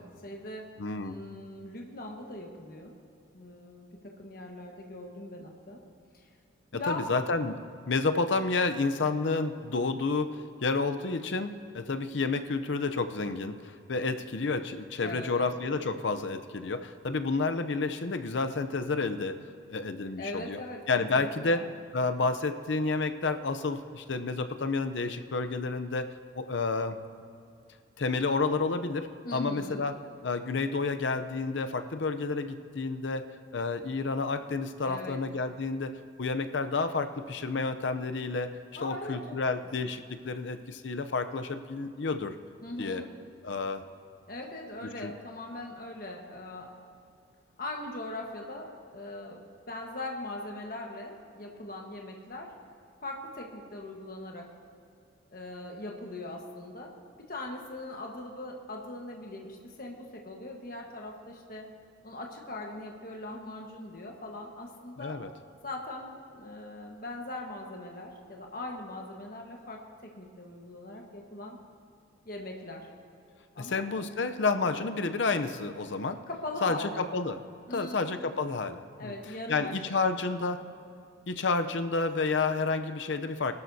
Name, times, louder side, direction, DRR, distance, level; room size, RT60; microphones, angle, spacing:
voice 1, 0.2-0.7 1.0-2.9 3.3-5.8 6.1-6.3 6.7-7.1 15.0-15.5 20.2-20.8 21.1-21.6 29.2-29.9 34.8-35.2 38.8-39.5 39.8-39.9 42.6-43.1 44.3-46.7 47.6-52.5 53.0-54.5 55.3-56.9 57.2-61.7 62.0-65.2 65.6-71.6 72.2-72.9 73.5-73.8 76.3-77.0 77.7-78.0 79.0-79.8 80.1-80.3, left 2 dB, 50° left, 0 dB, 1.4 m, -40 dB
voice 2, 0.8-1.2 6.7-10.3 10.6-13.6 13.9-19.4 19.7-20.6 20.9-21.7 21.9-27.0 28.0-29.9 30.2-33.3 33.5-42.3 42.8-43.0 43.4-43.8 45.0-45.1 65.0-65.3 73.6-76.2 76.6-77.4 77.7-79.1 79.5-80.6 81.3-83.5, left 3 dB, 70° left, 9 dB, 0.6 m, -30 dB
21.0 x 12.5 x 2.8 m, 2.5 s
head